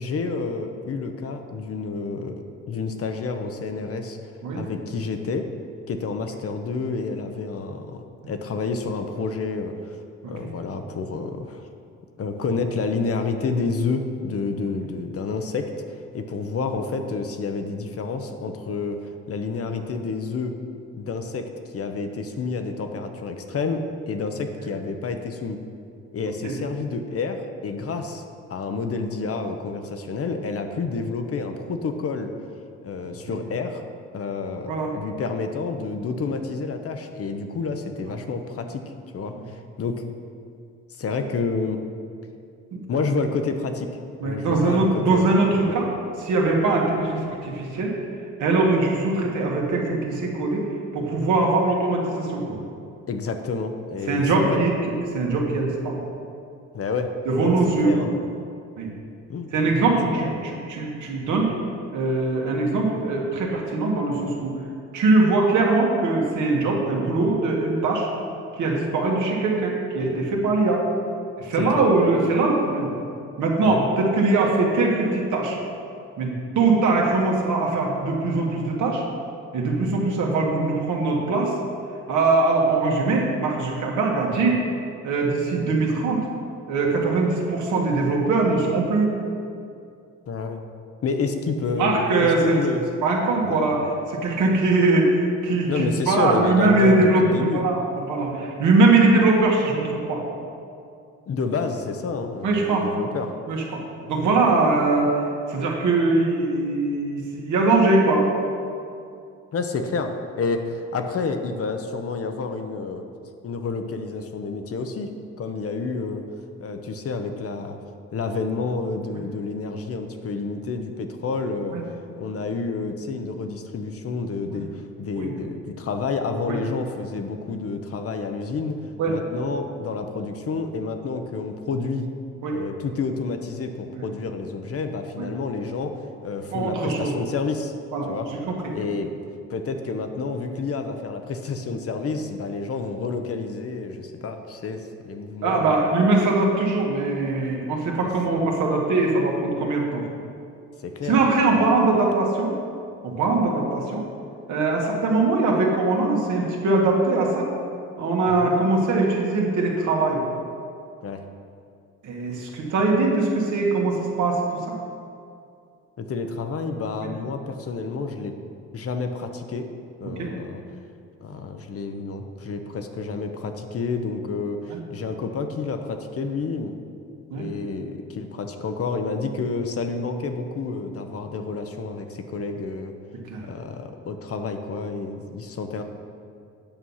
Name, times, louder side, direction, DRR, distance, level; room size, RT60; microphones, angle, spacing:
voice 1, 0.0-2.3 2.7-4.2 4.5-5.5 5.9-10.0 10.3-11.6 12.2-20.5 20.9-21.4 21.7-25.6 26.1-27.4 27.6-28.2 28.5-32.3 32.8-33.8 34.1-38.8 39.1-40.0 41.0-41.8 42.9-43.9 44.2-45.3 45.6-45.8 53.1-54.6 56.7-57.6 57.8-58.1 59.3-59.5 60.2-60.4 71.5-71.9 73.6-73.9 90.3-90.6 91.0-92.8 93.4-93.6 95.7-97.6 101.3-103.3 109.5-113.0 113.4-115.1 115.4-116.2 116.6-117.8 118.1-121.8 122.2-128.8 129.1-132.0 132.5-137.7 138.1-138.3 138.7-139.1 139.5-145.8 148.3-148.5 150.8-151.3 151.5-151.7 158.3-158.5 161.0-161.2 166.0-168.3 168.7-169.6 170.0-170.6 171.2-176.7 177.3-182.9 183.4-185.8, left 4 dB, 50° left, 6 dB, 0.9 m, -29 dB
voice 2, 44.2-45.9 46.2-47.9 48.4-50.7 50.9-52.6 54.1-54.8 55.1-56.0 57.3-58.1 58.8-58.9 59.5-61.5 61.9-64.5 64.9-68.1 68.6-70.8 71.4-72.9 73.4-75.6 76.2-79.0 79.5-81.5 82.1-84.6 85.0-86.2 86.7-89.1 91.8-92.6 93.0-100.2 102.4-102.9 103.5-103.8 104.1-105.2 105.5-108.3 121.7-121.8 124.5-124.6 125.2-125.3 126.5-126.6 129.0-129.1 132.4-132.6 133.9-134.0 135.2-135.3 136.5-137.1 137.9-138.7 145.4-150.0 151.0-152.5 153.0-154.0 154.5-157.5 158.0-160.2 162.0-164.7 167.0-167.1 170.0-170.3 174.7-174.8 177.3-177.4 183.3-183.5, right 3 dB, 75° right, -1 dB, 1.8 m, -21 dB
8.9 x 6.2 x 5.6 m, 2.4 s
cardioid pair, 90°, 30 cm